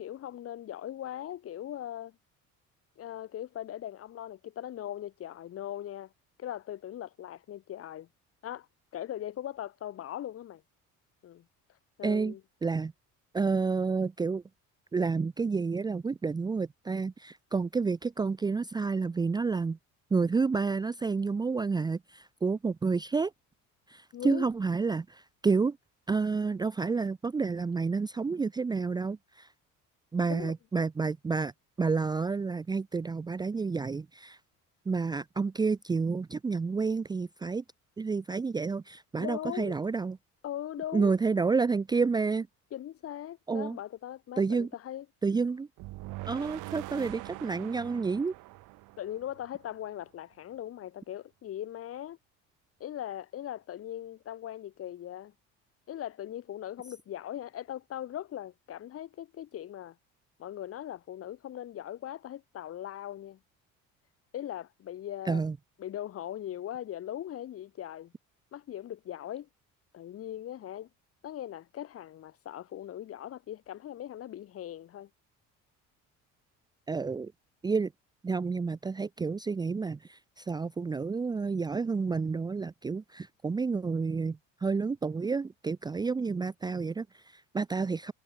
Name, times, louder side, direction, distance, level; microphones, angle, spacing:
voice 1, 0.0-2.1 3.0-6.1 6.4-8.1 8.4-8.7 8.9-10.6 11.2-11.4 12.0-12.4 24.1-24.5 30.3-30.5 39.2-39.8 40.4-41.1 42.7-45.1 49.0-52.2 52.8-55.3 55.9-60.0 60.4-63.4 64.3-65.4 65.8-68.1 68.5-69.5 69.9-70.9 71.2-75.1, left 11 dB, 45° left, 5.8 m, -40 dB
voice 2, 12.0-12.3 12.6-12.9 13.3-14.4 14.9-19.8 20.1-23.3 23.9-25.8 26.1-29.5 30.1-31.5 31.8-34.4 34.9-37.6 38.0-40.2 40.9-42.5 43.5-43.8 44.4-44.7 45.2-45.7 46.3-48.3 65.3-65.6 76.9-77.3 77.6-77.9 78.2-88.1, right 4 dB, 15° right, 0.6 m, -30 dB
sound 1, 45.8-49.9, right 20 dB, 70° right, 1.5 m, -43 dB
cardioid pair, 160°, 32 cm